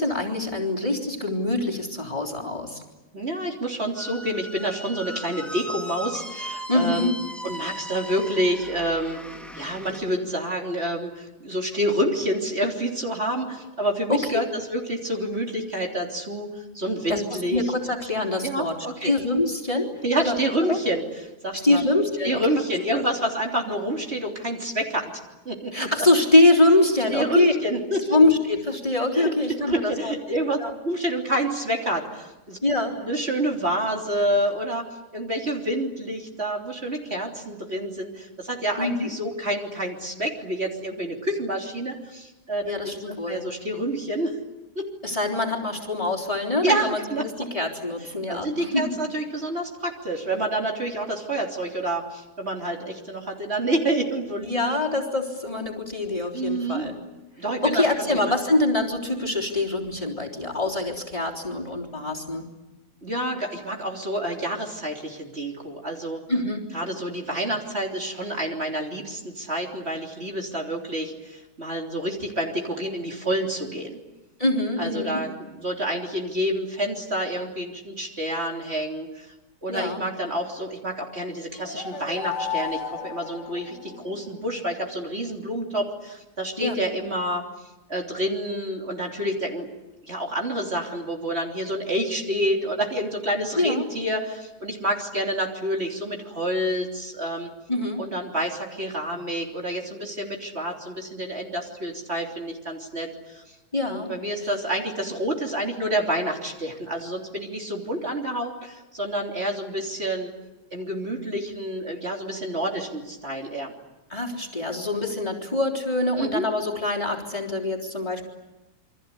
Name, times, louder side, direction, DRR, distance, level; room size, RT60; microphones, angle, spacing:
voice 1, 0.0-2.8 6.7-7.2 14.1-14.4 17.1-18.8 19.0-19.9 20.2-20.4 20.7-20.8 21.5-22.5 22.9-23.0 25.7-27.5 28.1-30.1 30.6-30.7 32.6-33.0 38.8-39.1 42.6-43.5 45.0-49.0 54.5-57.0 57.6-62.5 66.3-66.7 74.4-75.2 79.7-80.0 86.6-86.7 93.6-93.8 97.7-98.0 103.7-104.1 114.1-118.3, left 2 dB, 20° left, -1 dB, 3.7 m, -24 dB
voice 2, 3.1-7.1 7.4-9.2 9.5-17.7 18.4-19.1 20.0-21.8 22.2-25.1 25.5-25.9 27.1-28.2 29.2-29.3 29.7-30.6 30.8-32.6 33.0-34.9 35.1-44.4 44.8-45.0 46.6-47.2 48.3-54.8 56.3-56.8 57.4-58.3 63.0-66.2 66.7-74.0 74.8-79.3 79.6-87.4 87.9-89.7 90.1-97.5 98.0-103.5 103.9-110.3 110.7-113.7 116.2-116.5, right 1 dB, 40° right, 0 dB, 3.6 m, -28 dB
Squeak, 4.0-10.0, equal, ahead, 1.7 m, -37 dB
flute trill a, 81.4-84.3, left 7 dB, 50° left, 1.9 m, -33 dB
28.5 x 25.0 x 8.4 m, 1.0 s
omnidirectional pair, 1.7 m